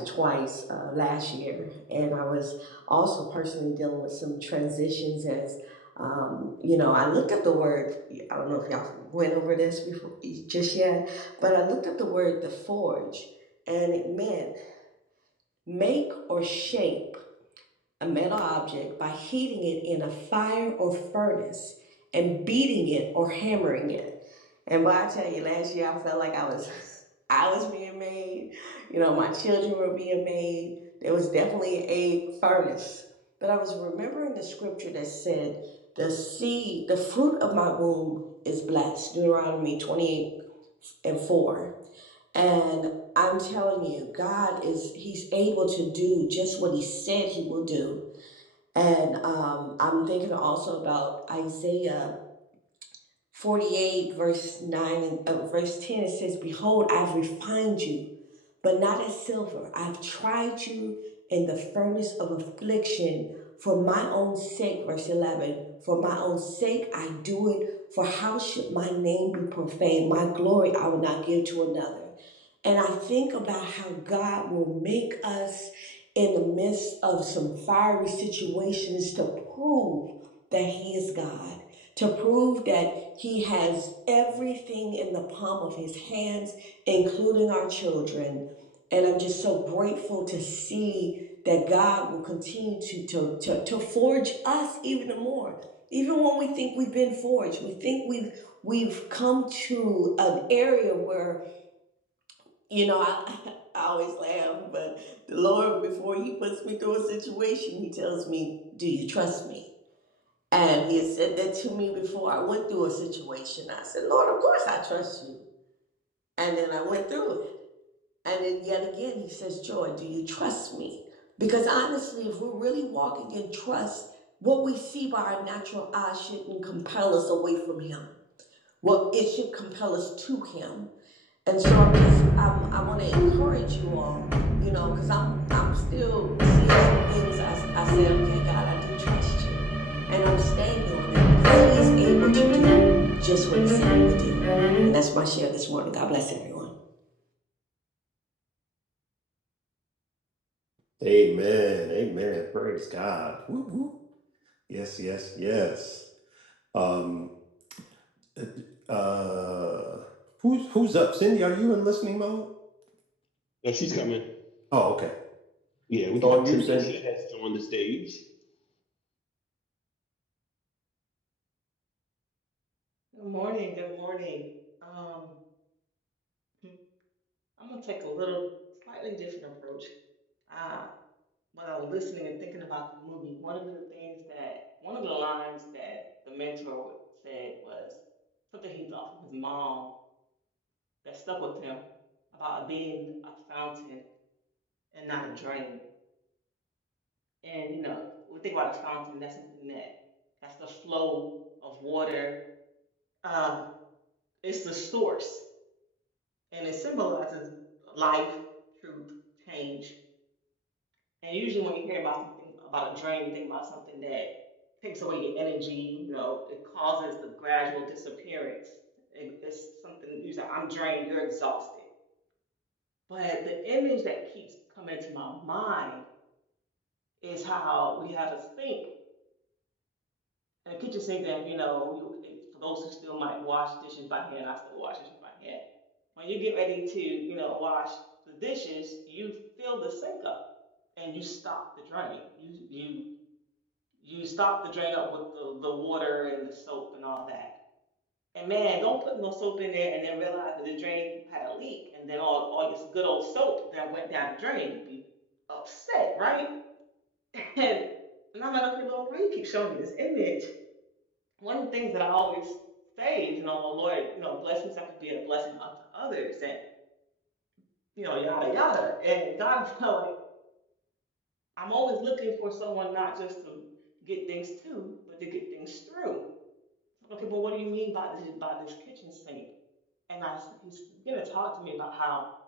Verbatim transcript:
twice uh, last year, and I was also personally dealing with some transitions as um, you know, I looked up the word, I don't know if y'all went over this before just yet, but I looked up the word the forge, and it meant make or shape a metal object by heating it in a fire or furnace and beating it or hammering it. And boy, I tell you, last year I felt like I was I was being made, you know, my children were being made. There was definitely a furnace. But I was remembering the scripture that said, the seed, the fruit of my womb is blessed, Deuteronomy twenty-eight and four. And I'm telling you, God is, he's able to do just what he said he will do. And um, I'm thinking also about Isaiah forty-eight, verse nine, uh, verse ten. It says, behold, I've refined you, but not as silver. I've tried you in the furnace of affliction for my own sake. Verse eleven, for my own sake I do it, for how should my name be profaned? My glory I will not give to another. And I think about how God will make us in the midst of some fiery situations to prove that he is God, to prove that he has everything in the palm of his hands, including our children. And I'm just so grateful to see that God will continue to, to, to, to forge us even more. Even when we think we've been forged, we think we've, we've come to an area where, you know, I, I always laugh, but the Lord, before he puts me through a situation, he tells me, do you trust me? And he had said that to me before I went through a situation. I said, Lord, of course I trust you. And then I went through it. And then yet again, he says, Joy, do you trust me? Because honestly, if we're really walking in trust, what we see by our natural eyes shouldn't compel us away from him. Well, it should compel us to him. And so I'm just, I'm, I want to encourage you all, you know, because I'm I'm still seeing some things. I, I said, okay, God, I do trust you. And I'm standing on it because he's able to do just what he said he would do. And that's my share this morning. God bless everyone. Amen. Amen. Praise God. Woo, woo. Yes, yes, yes. Um, uh, who's who's up? Cindy, are you in listening mode? No, she's coming. Oh, okay. Yeah, we got Tanisha has joined the stage. Good morning. Good morning. Um, I'm gonna take a little slightly different approach. Uh, when I was listening and thinking about the movie, one of the things that one of the lines that the mentor said was something he thought from his mom that stuck with him about being a fountain and not a drain. And you know, we think about a fountain, that's something that that's the flow of water. Uh, it's the source, and it symbolizes life, truth, change. And usually when you hear about something about a drain, you think about something that takes away your energy, you know, it causes the gradual disappearance. It, it's something you say, I'm drained, you're exhausted. But the image that keeps coming to my mind is how we have a sink, and a kitchen sink that, you know, you, for those who still might wash dishes by hand, I still wash dishes by hand. When you get ready to, you know, wash the dishes, you fill the sink up and you stop the drain. You you you stop the drain up with the, the water and the soap and all that. And man, don't put no soap in there and then realize that the drain had a leak and then all, all this good old soap that went down the drain. You'd be upset, right? And, and I'm like, okay, Lord, why you keep showing me this image? One of the things that I always say is, you know, Lord, you know, bless me so I can be a blessing unto others and, you know, yada, yada. And God is like, I'm always looking for someone not just to get things to, but to get things through. Okay, but what do you mean by this by this kitchen sink? And I he's gonna talk to me about how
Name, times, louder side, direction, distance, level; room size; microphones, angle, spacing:
voice 1, 0.0-13.2 13.7-14.7 15.7-17.0 18.0-21.7 22.1-24.1 24.7-27.0 27.3-30.7 31.0-32.2 32.4-33.0 33.4-35.5 36.0-38.2 38.4-40.2 41.0-41.7 41.9-42.9 43.2-48.4 48.7-52.1 53.3-58.0 58.6-60.9 61.3-63.2 63.6-65.6 65.9-67.6 67.9-72.3 72.6-80.0 80.5-81.6 82.0-82.9 83.2-88.4 88.9-91.1 91.4-95.5 95.9-101.4 102.7-108.5 108.8-109.6 110.5-115.4 116.4-117.4 118.2-120.9 121.4-124.0 124.4-128.0 128.8-130.9 131.5-134.2 134.6-139.6 140.1-142.8 143.2-144.4 144.9-146.7, right 2 dB, 50° right, 1.0 m, -27 dB
sound 1, 131.6-144.9, right 1 dB, 10° right, 1.0 m, -22 dB
voice 2, 151.0-153.9 154.7-156.0 156.4-157.3 158.4-158.5 158.9-160.1 160.4-162.5 164.7-165.1 166.2-166.9, right 1 dB, 30° right, 0.4 m, -26 dB
voice 3, 163.6-164.3 165.9-168.2, left 2 dB, 30° left, 0.5 m, -30 dB
voice 4, 173.1-174.4 174.8-175.3 176.6-176.7 177.6-178.4 178.9-179.9 180.5-180.9 181.5-186.0 186.3-186.9 187.2-187.9 188.6-189.9 191.0-191.8 192.4-194.0 194.9-195.8 197.4-199.9 200.4-201.2 201.6-202.3 203.2-203.6 204.4-205.4 206.5-207.5 207.8-208.4 208.8-209.0 209.5-209.9 211.2-214.3 214.8-218.6 219.1-221.8 223.1-224.5 224.8-226.0 227.2-228.8 230.7-235.6 236.2-238.0 238.3-240.4 241.0-243.0 244.0-247.5 248.3-255.0 255.5-256.5 257.3-257.8 258.3-260.5 261.4-262.5 263.0-266.6 268.0-270.1 271.6-273.6 274.0-276.2 277.1-279.4 280.1-282.2, right 2 dB, 85° right, 1.1 m, -32 dB
10.5 x 3.5 x 3.0 m
head